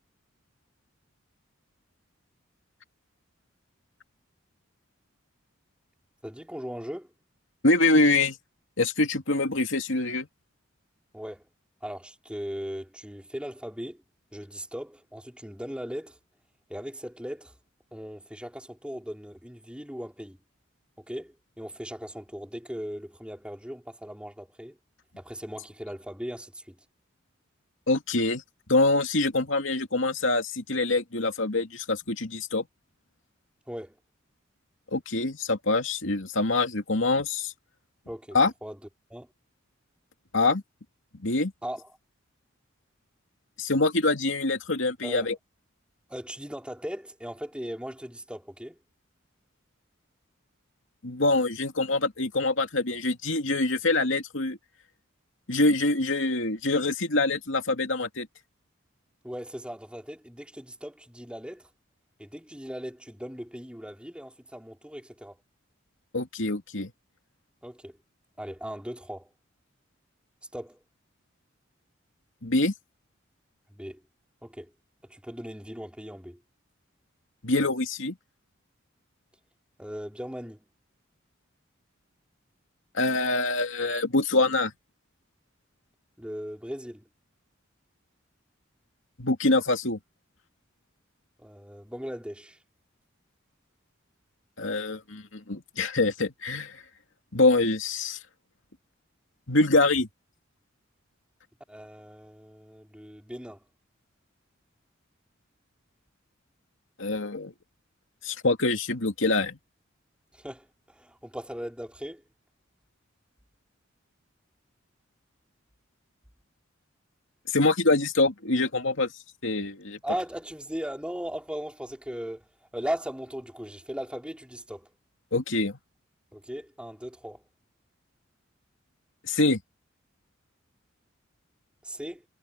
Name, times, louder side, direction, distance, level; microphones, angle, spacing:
voice 1, 6.2-7.1 11.1-11.5 11.8-14.0 14.3-16.2 16.7-17.6 17.9-20.4 21.0-24.8 25.2-26.8 33.7-34.0 38.1-38.8 39.1-39.3 41.6-41.9 45.0-45.3 46.1-48.8 59.2-61.7 62.2-65.4 67.6-68.0 68.4-69.3 70.5-70.8 73.7-74.0 74.4-74.7 75.0-76.4 79.8-80.6 86.2-87.1 91.4-92.6 101.7-103.6 110.3-112.2 120.0-124.9 126.3-127.4 131.8-132.3, equal, 5° right, 5.0 m, -38 dB
voice 2, 7.6-8.4 8.8-10.3 27.9-28.4 28.7-32.7 34.9-37.5 38.3-38.5 40.3-40.6 41.2-41.5 43.6-45.3 51.0-54.6 55.5-58.3 66.1-66.9 72.4-72.7 77.4-78.2 82.9-84.7 89.2-90.0 94.6-96.8 97.3-98.2 99.5-100.1 107.0-107.5 108.2-109.6 117.5-119.1 119.4-120.0 125.3-125.8 129.3-129.6, left 2 dB, 70° left, 2.7 m, -25 dB
head